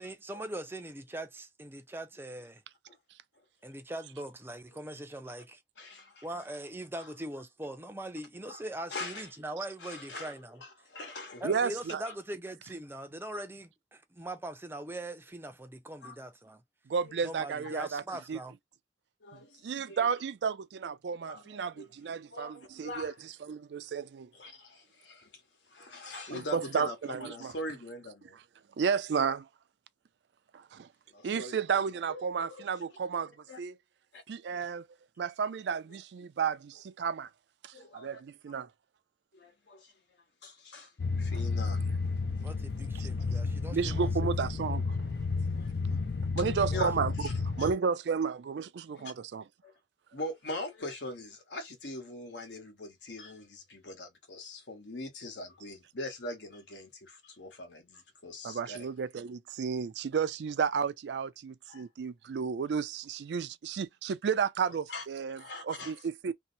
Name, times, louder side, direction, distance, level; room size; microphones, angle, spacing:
voice 1, 0.0-2.6 3.6-5.6 6.2-10.6 11.4-16.6 17.2-18.5 42.4-44.3 46.7-46.9, right 1 dB, 15° right, 0.4 m, -41 dB
voice 2, 5.8-6.2 7.0-7.1 8.5-8.6 8.9-9.3 9.8-10.3 10.6-11.6 12.0-12.1 16.0-16.1 17.0-17.2 19.2-20.0 21.2-21.9 22.3-23.1 24.3-25.3 25.7-28.4 31.1-32.6 33.5-33.6 34.1-34.2 34.5-34.6 37.7-38.2 39.3-39.9 40.4-40.9 41.2-41.8 45.5-45.9 46.7-46.9 47.2-47.3 47.6-47.7 48.9-49.1 49.6-49.7 50.1-58.8 61.7-61.9 64.9-65.0 65.4-65.9, left 2 dB, 85° left, 1.2 m, -42 dB
voice 3, 11.4-12.0 16.9-18.0 18.3-18.4 19.6-23.1 23.4-24.3 26.3-27.5 28.8-29.5 30.5-30.9 31.2-33.3 33.6-33.7 34.3-34.9 35.2-37.3 37.6-38.7 41.3-41.4 43.0-43.1 43.7-44.8 45.9-46.0 46.4-47.1 47.6-49.4 58.4-66.3, right 6 dB, 75° right, 0.4 m, -32 dB
sound 1, 41.0-47.7, left 4 dB, 65° left, 0.4 m, -32 dB
2.7 x 2.0 x 4.0 m
head